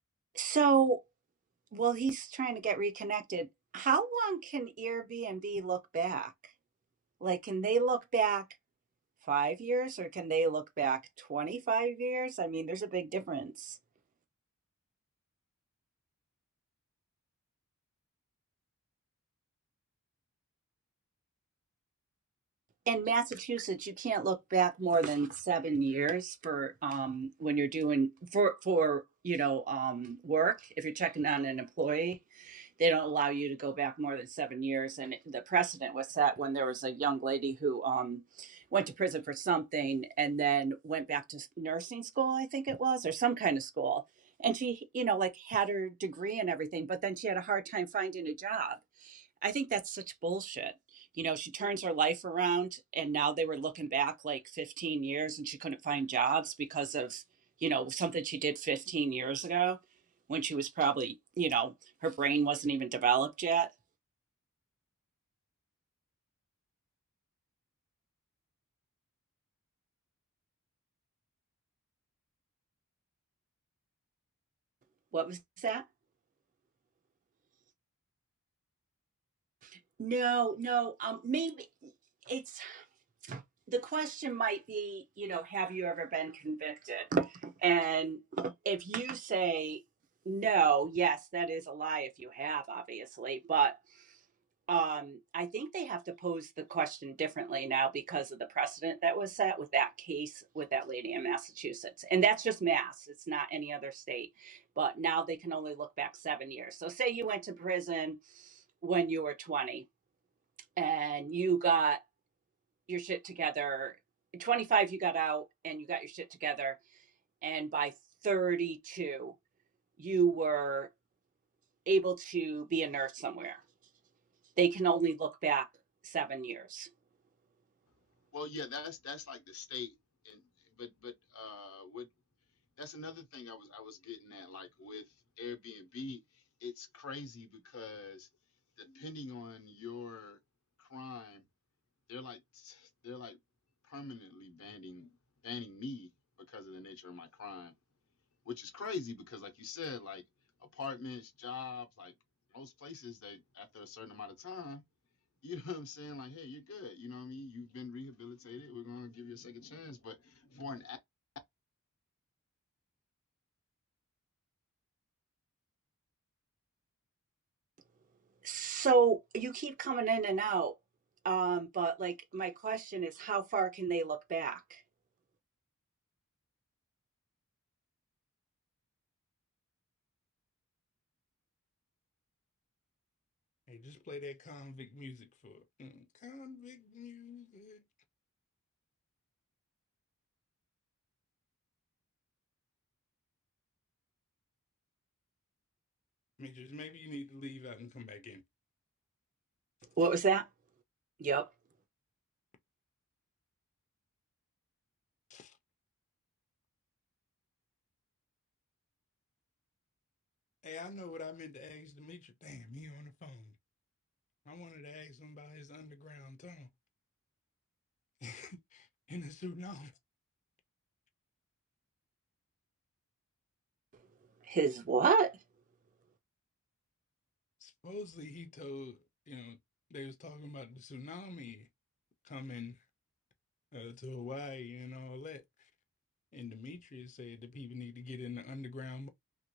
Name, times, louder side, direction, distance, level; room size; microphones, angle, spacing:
voice 1, 0.3-1.0 1.7-3.5 3.7-6.3 7.2-8.5 9.3-13.8 22.9-44.0 44.4-57.2 57.6-59.8 60.3-61.7 62.0-63.7 75.1-75.8 80.0-81.7 82.3-82.8 83.3-83.4 83.7-89.8 90.3-93.8 94.7-108.2 108.8-109.8 110.8-112.0 112.9-113.9 114.3-116.8 117.4-117.9 118.2-119.3 120.0-120.9 121.9-123.6 124.6-125.7 126.0-126.9 168.4-170.7 171.2-174.8 200.0-200.5 201.2-201.5 224.5-225.4, right 6 dB, 35° right, 0.3 m, -32 dB
voice 2, 128.3-130.0 130.2-132.1 132.8-138.3 138.8-140.4 140.8-141.5 142.1-143.4 143.8-145.2 145.4-146.1 146.4-147.8 148.4-150.2 150.6-152.1 152.5-154.8 155.4-161.0, left 4 dB, 70° left, 0.8 m, -45 dB
voice 3, 183.7-187.8 196.4-198.4 205.3-205.6 210.6-213.5 214.5-216.7 218.2-219.9 227.6-229.6 229.9-231.7 232.2-232.8 233.7-235.7 236.3-239.1, left 3 dB, 35° left, 0.4 m, -46 dB
2.9 x 2.5 x 3.0 m
head